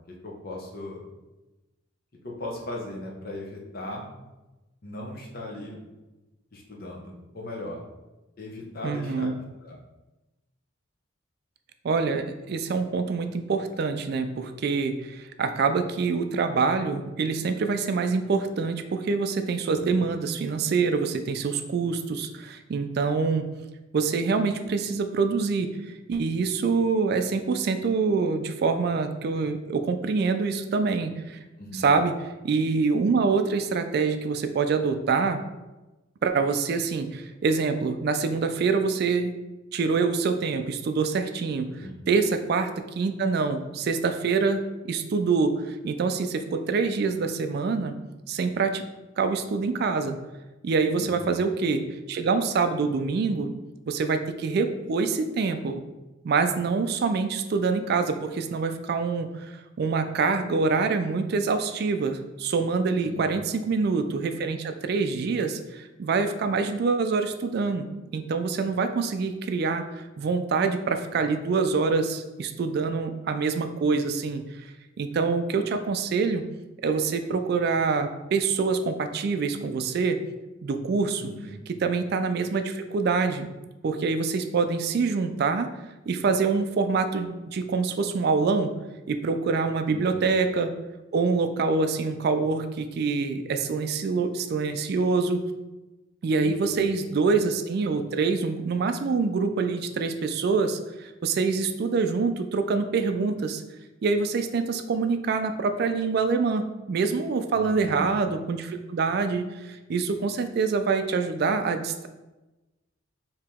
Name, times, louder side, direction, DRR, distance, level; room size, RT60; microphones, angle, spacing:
voice 1, 0.1-1.0 2.2-4.1 4.8-5.8 6.5-7.8 8.4-9.3 9.6-9.8 19.7-19.9 31.6-31.8 41.8-42.0 50.9-51.4 56.9-57.0 63.0-63.3 81.2-81.6 89.9-90.2 96.4-96.8 97.1-97.2 107.5-108.1, left 1 dB, 45° left, -1 dB, 0.8 m, -38 dB
voice 2, 8.8-9.3 11.8-23.4 23.9-31.4 31.7-32.1 32.4-35.4 36.2-39.3 39.7-42.7 43.0-47.9 48.3-48.8 49.2-50.2 50.6-51.8 52.1-53.5 53.9-55.8 56.2-67.8 68.1-74.4 75.0-76.4 76.8-80.2 80.6-81.2 81.8-83.5 83.8-85.7 86.1-88.7 89.1-90.7 91.1-95.4 96.2-103.6 104.0-112.1, right 4 dB, 50° right, 8 dB, 0.3 m, -25 dB
4.7 x 2.9 x 3.5 m, 1.1 s
head